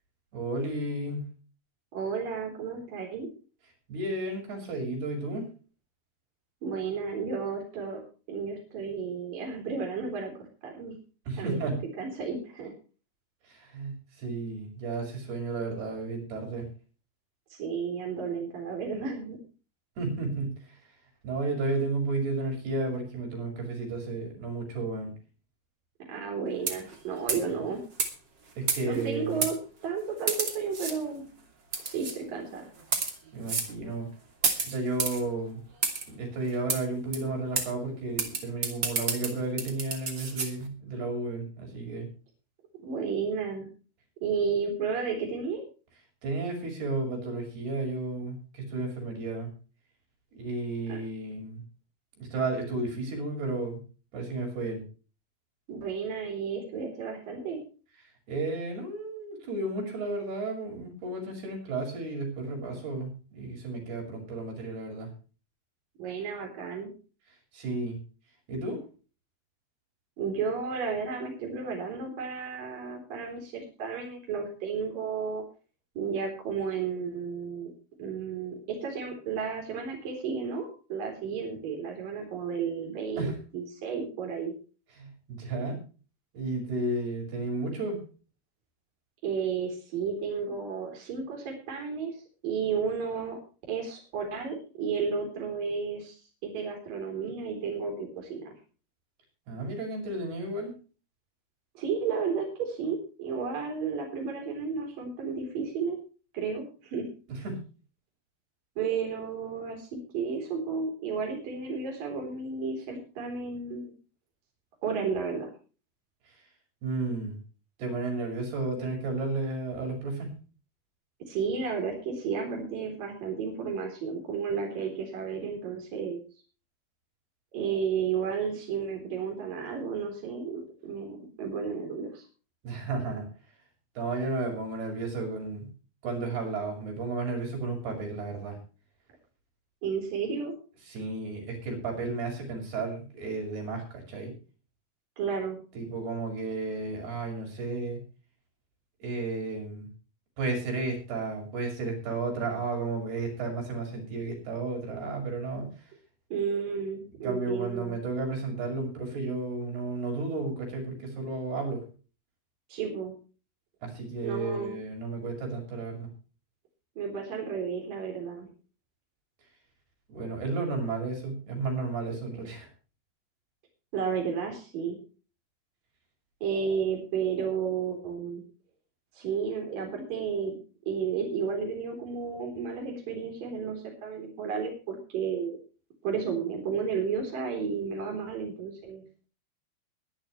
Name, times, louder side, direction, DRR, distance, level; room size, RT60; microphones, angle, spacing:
voice 1, 0.3-1.3 3.9-5.5 11.3-11.8 13.5-16.7 20.0-20.8 21.2-25.1 27.3-27.6 28.6-29.5 33.3-34.1 34.6-35.6 36.1-42.1 46.2-49.5 50.3-51.6 52.2-53.8 54.1-54.8 58.3-65.1 67.5-68.0 68.5-68.8 83.2-83.3 85.0-85.8 86.3-88.0 99.5-100.8 107.3-107.6 116.8-117.4 117.8-120.3 132.6-133.3 134.0-135.7 136.0-138.6 140.9-144.3 145.7-148.0 149.0-149.9 150.4-155.7 157.2-161.8 163.8-166.1 170.1-172.7, right 3 dB, 80° right, 2 dB, 8.2 m, -33 dB
voice 2, 1.9-3.3 6.6-8.0 8.3-10.3 10.6-11.0 11.4-12.7 17.5-19.4 26.1-27.8 28.9-29.6 29.8-31.2 31.8-32.7 42.8-43.7 44.2-45.6 50.9-51.0 55.7-57.6 66.0-66.9 70.2-75.4 76.0-77.7 78.0-84.5 89.2-92.1 92.4-93.4 93.7-96.2 96.4-98.4 101.8-106.0 106.3-107.1 108.8-109.9 110.1-114.0 114.8-115.5 121.3-126.2 127.5-132.3 139.8-140.5 145.2-145.6 156.3-158.0 162.7-163.1 164.2-164.8 167.0-168.5 173.9-175.0 176.4-178.4 179.1-180.6 180.9-185.6 186.0-189.1, right 6 dB, 60° right, 1 dB, 5.4 m, -32 dB
sound 1, 26.6-27.0 27.3-27.5 28.0-28.1 28.7-29.0 29.4-29.5 30.3-31.0 31.7-32.2 32.8-33.1 33.5-33.7 34.4-35.2 35.8-36.1 36.7-36.8 37.1-37.2 37.6-37.7 38.2-40.5, right 4 dB, 30° right, 2.9 m, -29 dB
22.5 x 11.0 x 3.2 m, 0.36 s
omnidirectional pair, 4.5 m